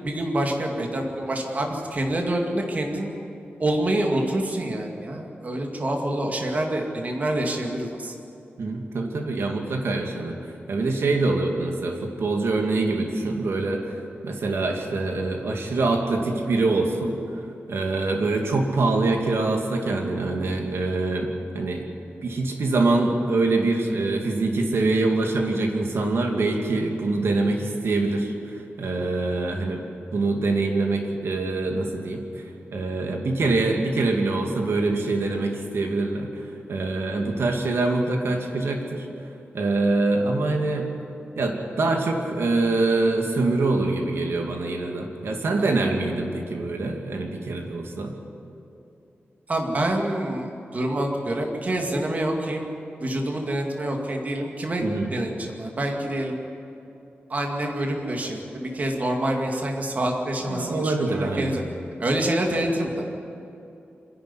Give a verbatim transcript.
Bir gün başka beden, başka abi kendine döndüğünde kendin olmayı unutursun yani ya. Öyle tuhaf olan şeyler de, deneyimler de yaşayabiliriz. Hı, tabii tabii ya mutlaka yaşanır. Ya bir de şey de oluyor mesela futbolcu örneği gibi düşün. Böyle mesela işte e, aşırı atletik biri olsun. E, böyle çok pahalıya kiralasa kendini hani e, hani hiçbir zaman öyle bir e, fiziki seviyeye ulaşamayacak insanlar belki bunu denemek isteyebilir. E, hani bunu deneyimlemek e, nasıl diyeyim? E, bir kere bir kere bile olsa böyle bir şey denemek isteyebilirler. E, bu tarz şeyler mutlaka çıkacaktır. E, ama hani ya daha çok e, sömürü olur gibi geliyor bana yine de. Ya sen dener miydin peki böyle? Hani bir kere de olsa. Ha ben duruma göre bir kere denemeye okeyim. Vücudumu denetmeye okey değilim. Kime hmm. deneteceğim? Belki diyelim annem ölüm döşeğinde bir kez normal bir insan gibi sağlıklı yaşamasını için öyle şeyler denetirim de.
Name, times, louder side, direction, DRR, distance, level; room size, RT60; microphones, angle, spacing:
voice 1, 0.0-3.1 3.6-8.1 45.6-45.9 49.5-52.7 53.0-54.8 55.1-56.4 57.3-61.6 62.0-63.1, right 1 dB, 40° right, 1 dB, 2.2 m, -26 dB
voice 2, 8.6-14.0 14.2-17.2 17.7-21.8 22.2-29.8 30.1-32.4 32.7-39.1 39.5-40.9 41.4-48.2 54.8-55.1 60.5-61.6, right 3 dB, 80° right, 2 dB, 2.6 m, -24 dB
26.0 x 11.0 x 9.7 m, 2.8 s
wide cardioid pair, 180°, 4 cm